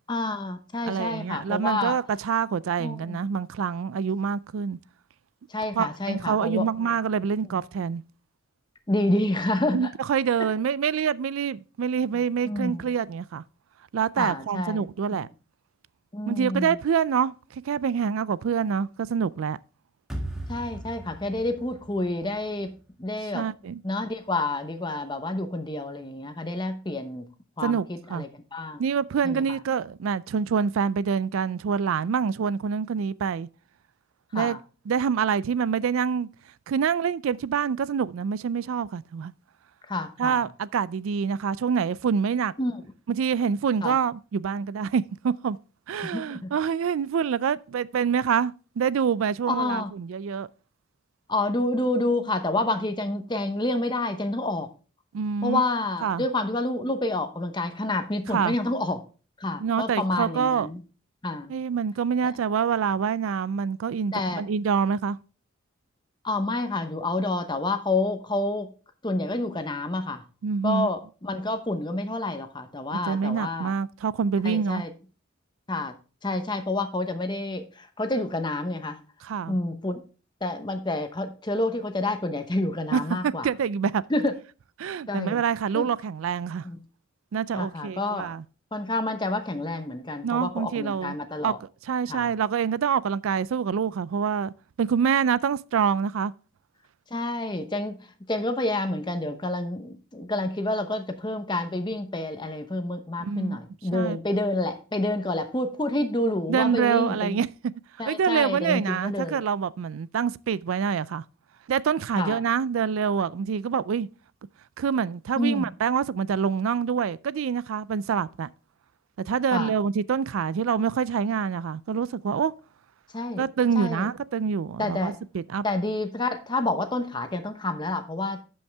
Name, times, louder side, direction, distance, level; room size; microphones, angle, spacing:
voice 1, 0.1-2.0 2.8-3.2 5.5-6.7 8.9-9.9 12.4-12.8 14.2-14.8 16.1-16.8 20.5-23.4 23.8-27.3 27.6-28.8 29.2-29.4 34.3-34.6 39.9-40.4 42.6-42.8 43.8-44.0 46.0-46.5 49.5-49.9 51.3-54.7 55.4-59.0 59.4-60.8 61.2-61.5 64.1-64.4 66.2-68.7 69.0-70.2 70.6-73.7 74.4-74.9 75.7-75.9 76.2-79.0 79.5-80.0 80.4-83.5 84.1-84.3 85.1-85.4 85.7-85.9 86.6-86.8 87.5-88.3 88.7-91.6 92.1-92.3 97.1-98.0 98.3-107.4 108.0-109.4 112.2-112.4 115.4-115.7 119.5-119.7 123.1-123.4 123.8-124.1 124.8-125.2 125.6-128.4, left 2 dB, 20° left, 0.9 m, -28 dB
voice 2, 0.8-4.8 5.7-8.0 9.7-13.4 13.9-15.3 16.3-19.6 23.3-23.8 27.6-28.3 28.8-33.5 34.3-34.6 34.9-36.3 36.7-39.3 40.2-42.5 43.1-45.6 45.9-50.5 55.1-55.6 56.0-56.2 58.3-58.6 59.6-60.7 61.5-65.2 70.4-70.9 72.9-74.9 79.2-79.6 82.9-84.0 84.8-86.7 87.3-88.4 90.2-91.1 91.4-94.5 94.8-96.3 103.2-103.6 103.9-104.2 106.5-107.5 108.1-111.2 111.7-114.1 114.8-118.5 119.3-122.5 123.4-125.6, right 7 dB, 80° right, 0.4 m, -26 dB
sound 1, 20.1-23.2, right 1 dB, 5° right, 1.8 m, -38 dB
12.0 x 5.5 x 3.4 m
head